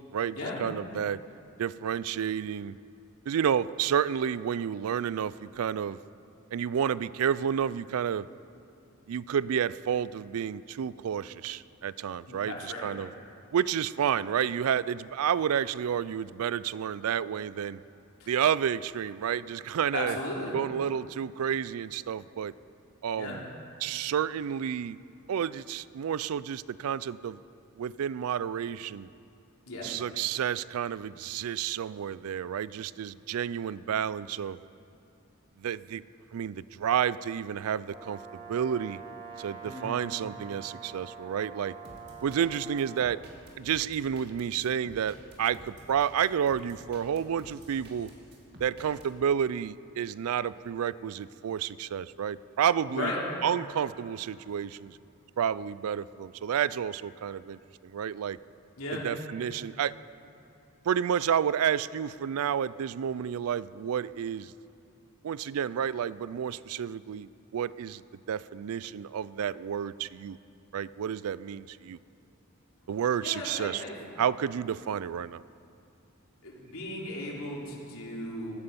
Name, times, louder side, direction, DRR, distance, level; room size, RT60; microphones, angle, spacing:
voice 1, 0.1-1.2 1.6-2.8 3.3-6.0 6.5-8.3 9.1-13.1 13.5-17.8 18.3-20.2 20.5-22.5 23.0-23.5 23.8-25.0 25.3-27.4 27.8-29.1 29.8-34.6 35.6-36.0 36.3-38.2 38.5-39.0 39.4-41.7 42.2-43.2 43.6-48.1 48.6-53.1 53.4-55.0 55.4-58.4 58.9-59.9 60.9-64.5 65.2-68.0 68.3-70.4 70.7-72.0 72.9-73.8 74.2-75.4, right 8 dB, 75° right, 18 dB, 0.3 m, -30 dB
voice 2, 12.3-12.9 18.2-18.3 19.9-20.5 23.2-23.4 29.6-30.0 39.6-40.0 52.9-53.2 58.8-59.0 73.2-73.9 76.4-78.6, left 2 dB, 75° left, -4 dB, 3.3 m, -36 dB
Brass instrument, 37.9-43.1, right 5 dB, 20° right, 1.8 m, -45 dB
sound 1, 41.8-49.1, right 1 dB, 50° right, 2.3 m, -51 dB
16.0 x 13.0 x 5.4 m, 2.8 s
head